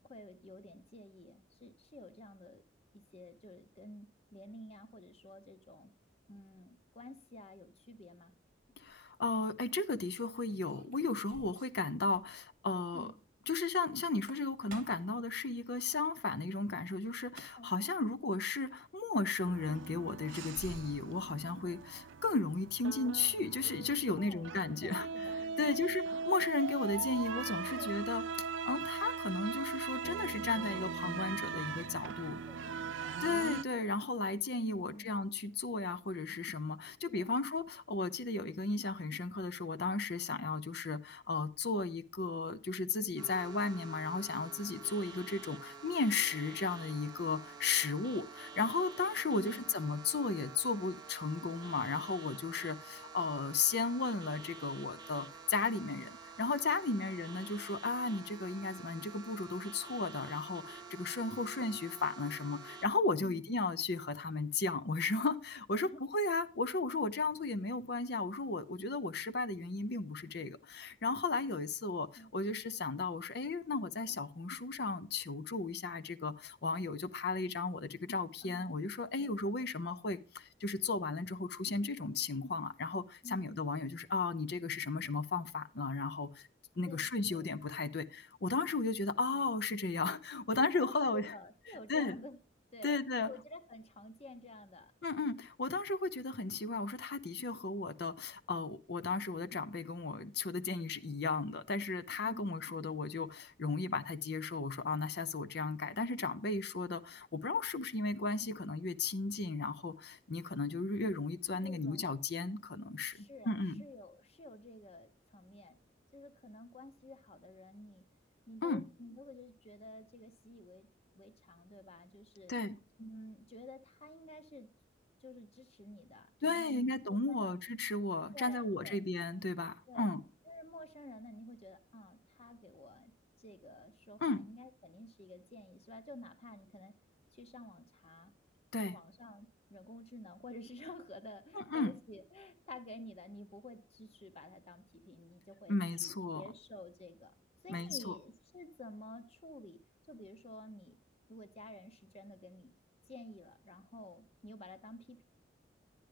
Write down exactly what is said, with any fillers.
会有点介意，是是有这样的一些就是跟年龄呀，或者说这种嗯关系啊有区别吗？呃，哎，这个的确会有。我有时候我会感到，嗯呃，就是像像你说这个，我可能感到的是一个相反的一种感受，就是好像如果是陌生人给我的这个建议，我好像会更容易听进去，就是就是有那种哦，感觉。是的，是的，对，就是陌生人给我的建议，我总是觉得，嗯，他可能就是说真的是站在一个旁观者的一个角度，客观的，对对，然后来建议我这嗯样去做呀，或者是什么。就比方说，我记得有一个印象很深刻的是，我当时想要就是，呃，做一个就是自己在外面嘛，然后想要自己做一个这种面食这样的一个食物。然后当时我就是怎么做也做不成功嘛，然后我就是，呃，先问了这个我的家里面人。然后家里面人呢就说啊，你这个应该怎么样？你这个步骤都是错的，然后这个顺后顺序反了什么？然后我就一定要去和他们犟，我说我说不会啊，我说我说我这样做也没有关系啊，我说我我觉得我失败的原因并不是这个。然后后来有一次我嗯我就是想到，我说哎，那我在小红书上求助一下这个网友，就拍了一张我的这个照片，我就说哎，我说为什么会就是做完了之后出现这种情况啊？然后下面有的网友就是哦，你这个是什么什么放反了，然后那个顺序有点不太对。我当时我就觉得哦，是这样，我当时后来我就是的，是有这样对，的，对，对对，我觉得很常见这样的，嗯嗯，我当时会觉得很奇怪，我说他的确和我的呃，我当时我的长辈跟我说的建议是一样的，但是他跟我说的我就容易把它接受，我说啊，那下次我这样改。但是长辈说的，我不知道是不是因为关系可能越亲近，然后你可能就越容易钻那个牛角这种尖，可能是，嗯是是嗯有是有这个层面，就是可能关系越好的人，你你都嗯，你都会就是觉得这个习以为为常，对吧？就是对嗯，觉得他应该是就是支持你的，然后对，应你该懂我、支持我，站在我这对对边，对吧？对，嗯但是陌生人呢，你会觉得，啊，他给我这个说法嗯，应该肯定是一个建议，是吧？就哪怕你可能去上网查，对，网上人工智能或者是任何的嗯嗯，东西，他给你的，你不会只去把它当批评，你就会没去接错受这个。所以没错，你是怎么处理？就比如说你如果家人是真的跟你建议了，然后你又把它当批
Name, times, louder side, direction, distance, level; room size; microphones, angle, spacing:
voice 1, 0.0-2.6 2.9-5.9 6.3-8.3 12.9-13.1 17.6-18.1 24.2-25.9 27.3-27.9 32.2-33.4 34.6-35.1 37.1-37.5 49.3-49.7 63.2-63.5 65.7-66.2 72.2-72.6 78.4-78.8 79.2-80.0 83.2-83.6 86.9-87.5 90.8-92.4 92.7-94.9 102.2-102.6 111.6-112.1 113.0-115.8 116.1-118.0 118.5-120.9 121.1-122.5 123.0-124.7 125.2-127.6 128.3-129.0 129.9-130.2 130.4-133.1 133.4-136.9 137.3-138.3 138.9-147.3 147.6-149.8 150.1-151.0 151.3-152.7 153.1-155.2, left 1 dB, 35° left, 0.9 m, -52 dB
sound 1, 8.6-8.9 10.4-11.9 12.1-12.2 12.5-12.6 14.1-15.2 16.9-17.0 17.2-17.8, right 4 dB, 50° right, 1.0 m, -54 dB
voice 2, 8.8-13.1 13.5-25.3 25.6-28.2 28.7-32.4 33.2-72.1 72.3-86.5 86.8-91.3 91.9-92.2 92.8-93.3 95.0-113.8 118.6-118.8 122.5-122.8 126.4-130.2 134.2-134.4 138.7-139.0 141.5-141.9 145.7-146.4 147.7-148.2, left 3 dB, 60° left, 0.7 m, -35 dB
sound 2, 19.4-33.6, right 5 dB, 90° right, 0.5 m, -40 dB
sound 3, 43.2-62.9, right 4 dB, 25° right, 0.9 m, -50 dB
11.5 x 9.3 x 3.4 m
head